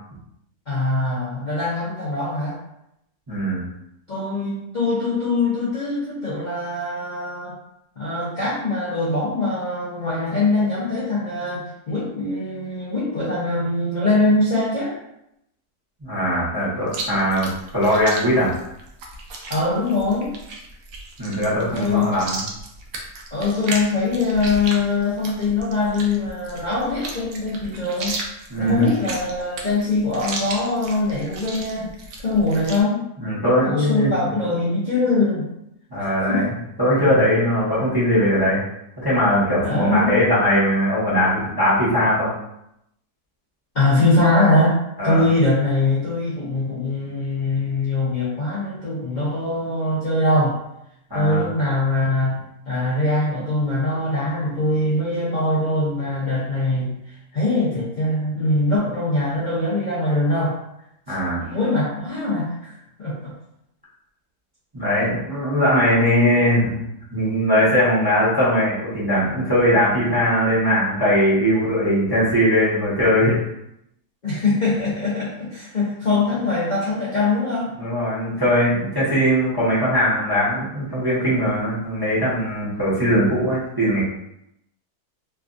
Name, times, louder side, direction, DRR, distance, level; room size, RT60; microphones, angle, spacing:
voice 1, 0.7-2.6 4.1-7.6 8.0-15.0 19.5-20.3 21.7-22.1 23.3-28.2 28.6-31.9 32.2-33.1 33.6-35.5 36.0-36.4 39.6-40.1 43.7-44.8 45.0-50.6 51.1-60.6 61.4-63.3 74.2-77.7, left 2 dB, 50° left, -8 dB, 0.5 m, -22 dB
voice 2, 3.3-3.6 16.0-18.5 21.2-22.4 28.5-28.9 31.8-31.9 33.2-34.1 35.9-38.6 39.0-42.3 45.0-45.2 51.1-51.4 61.1-61.4 64.7-66.7 67.1-73.3 77.8-84.0, equal, 20° right, -10 dB, 0.6 m, -20 dB
Chewing mastication, 16.9-32.8, right 3 dB, 70° right, 1.0 m, -35 dB
3.3 x 2.2 x 2.5 m, 0.81 s
omnidirectional pair, 1.7 m